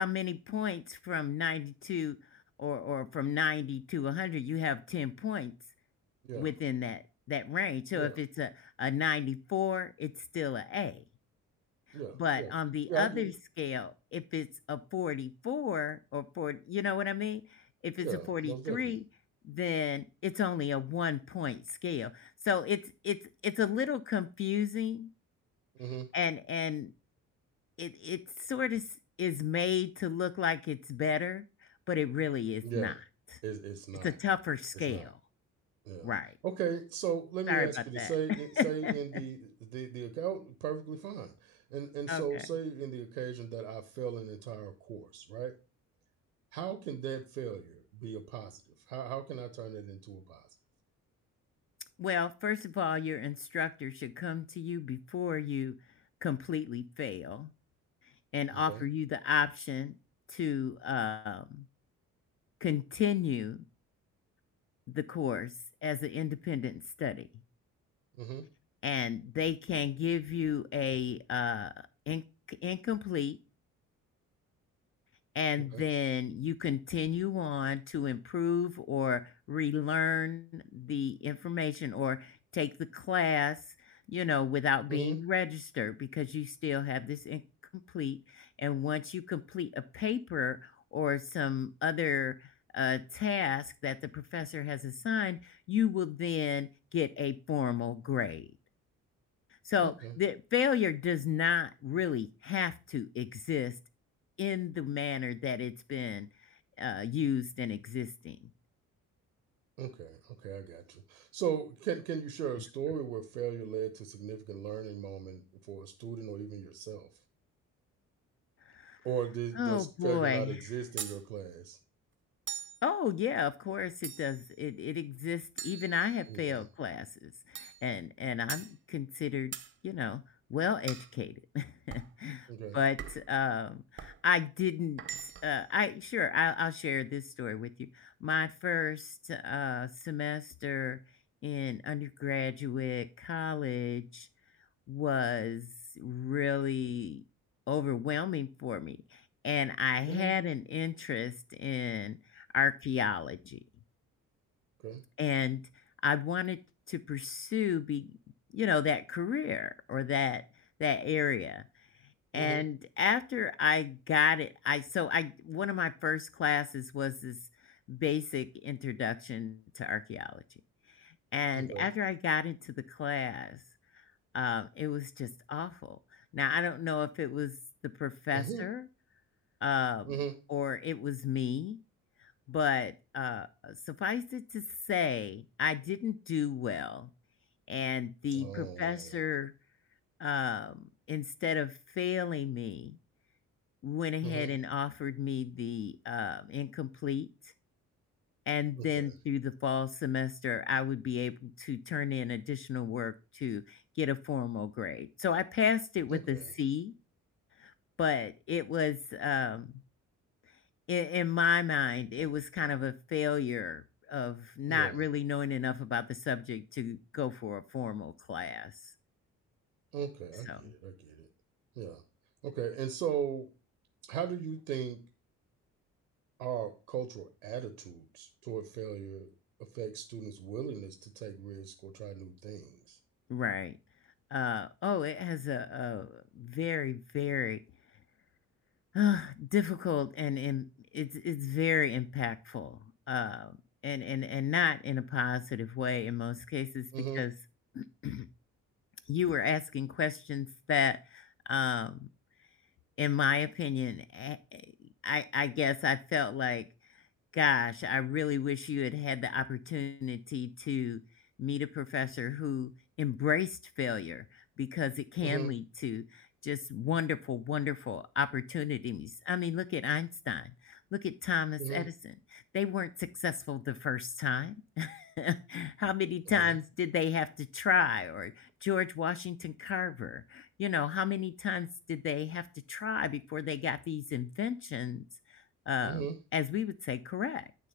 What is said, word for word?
how many points from ninety-two or, or from ninety to one hundred, you have ten points yeah. within that, that range. So yeah. if it's a, a ninety-four, it's still an A. Yeah, but yeah. on the yeah, other I mean, scale, if it's a forty-four or forty, you know what I mean? If it's yeah, a forty-three, then it's only a one point scale. So it's it's it's a little confusing, mm-hmm. and and it it sort of is made to look like it's better, but it really is yeah, not. It's, it's not. It's a tougher scale. Yeah. Right. Okay. So let me Sorry ask you to say say in the, the the account perfectly fine. And and so okay. say in the occasion that I fail an entire course, right? How can that failure be a positive? How how can I turn it into a positive? Well, first of all, your instructor should come to you before you completely fail and okay. offer you the option to um, continue the course as an independent study. Mm-hmm. And they can give you a uh, in, incomplete, and okay. then you continue on to improve or relearn the information or take the class, you know, without being mm-hmm. registered because you still have this incomplete. And once you complete a paper or some other uh, task that the professor has assigned, you will then get a formal grade. So okay. the failure does not really have to exist in the manner that it's been uh, used and existing. Okay, okay, I got you. So can can you share a story where failure led to a significant learning moment for a student or even yourself? Or does, oh, does failure not exist in your class? Oh, yeah, of course it does. It it exists. Even I have failed yeah. classes, and and I'm considered, you know, well educated. okay. But um, I didn't. Uh, I sure I'll, I'll share this story with you. My first uh, semester in undergraduate college was really overwhelming for me, and I mm-hmm. had an interest in archaeology. Okay. And I wanted to pursue be you know that career or that that area. Mm-hmm. And after I got it, I so I one of my first classes was this basic introduction to archaeology. And okay. after I got into the class, um, it was just awful. Now I don't know if it was the professor mm-hmm. um, mm-hmm. or it was me. But uh, suffice it to say, I didn't do well. And the oh. professor, um, instead of failing me, went ahead mm-hmm. and offered me the uh, incomplete. And okay. then through the fall semester, I would be able to turn in additional work to get a formal grade. So I passed it with okay. a C, but it was... Um, in my mind, it was kind of a failure of not yeah. really knowing enough about the subject to go for a formal class. Okay, so. I get it. I get it. Yeah. Okay, and so how do you think our cultural attitudes toward failure affect students' willingness to take risks or try new things? Right. Uh, oh, it has a, a very, very uh, difficult and, and it's it's very impactful, uh, and, and, and not in a positive way in most cases, because mm-hmm. you were asking questions that, um, in my opinion, I, I guess I felt like, gosh, I really wish you had had the opportunity to meet a professor who embraced failure, because it can mm-hmm. lead to just wonderful, wonderful opportunities. I mean, look at Einstein. Look at Thomas mm-hmm. Edison. They weren't successful the first time. How many times mm-hmm. did they have to try? Or George Washington Carver. You know, how many times did they have to try before they got these inventions, um, mm-hmm. as we would say, correct?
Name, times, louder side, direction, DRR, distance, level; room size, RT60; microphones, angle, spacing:
voice 1, 0.0-2.2 2.6-5.5 6.4-7.0 7.3-11.0 12.2-13.3 13.6-19.0 19.4-23.2 23.4-25.1 26.1-26.9 27.8-28.8 29.2-31.4 31.9-32.9 34.0-35.1 36.0-36.3 37.5-37.7 38.0-38.1 38.6-38.9 42.1-42.4 52.0-55.7 56.2-57.5 58.3-59.9 60.3-61.7 62.6-63.6 64.9-65.5 65.8-67.2 68.8-71.7 72.1-72.2 72.5-73.4 75.3-83.6 83.9-87.4 87.9-98.5 99.6-103.7 104.4-106.3 106.8-108.4 118.7-119.0 119.6-120.6 122.8-129.5 129.8-130.2 130.5-132.5 132.7-135.0 135.4-141.0 141.4-144.3 144.9-145.7 146.0-147.2 147.7-153.6 155.2-155.6 156.0-156.6 156.9-158.0 158.5-160.4 160.8-161.6 162.3-167.4 167.9-170.3 171.0-173.6 174.3-176.0 176.3-177.5 177.8-178.8 179.6-180.1 180.5-181.8 182.5-184.6 184.9-187.1 187.7-189.5 190.2-193.0 193.8-197.3 198.5-206.9 207.6-207.7 208.0-209.7 210.9-218.8 220.5-220.6 233.3-233.7 234.3-237.6 238.9-240.6 240.9-242.8 243.1-243.5 243.8-246.9 247.1-247.3 247.8-248.3 249.1-252.0 253.0-254.6 255.0-256.6 257.3-261.0 261.4-262.7 263.0-285.0 285.3-286.0 286.3-287.5, left 8 dB, 35° left, 14 dB, 0.4 m, -32 dB
voice 2, 11.9-12.5 12.9-13.3 18.0-19.0 25.8-26.1 32.6-33.0 33.4-34.2 34.8-35.1 35.9-36.1 36.4-45.5 46.5-48.6 48.9-50.5 58.5-58.8 68.2-68.5 75.7-75.8 84.9-85.2 99.8-100.1 109.8-117.1 119.0-121.8 126.3-126.6 132.5-132.8 150.1-150.3 154.8-155.0 162.3-162.6 171.5-171.9 178.3-178.7 180.0-180.3 188.3-189.2 194.2-194.5 198.8-199.1 206.1-206.5 214.7-215.0 219.9-221.3 221.8-222.0 222.4-223.5 224.0-225.0 226.4-229.3 229.7-233.0 246.9-247.2 265.2-265.5 271.6-271.9 276.4-276.6 285.8-286.2, right 9 dB, 80° right, 10 dB, 0.6 m, -38 dB
sound 1, 121.0-121.2 122.5-122.8 124.0-124.5 125.6-126.5 127.5-127.8 128.5-128.7 129.5-129.7 130.9-131.1 131.9-132.1 133.0-133.3 134.0-134.2 135.0-135.6, right 9 dB, 30° right, 0.6 m, -41 dB
9.1 x 3.4 x 5.4 m, 0.30 s
figure-of-eight pair, 40°, 42 cm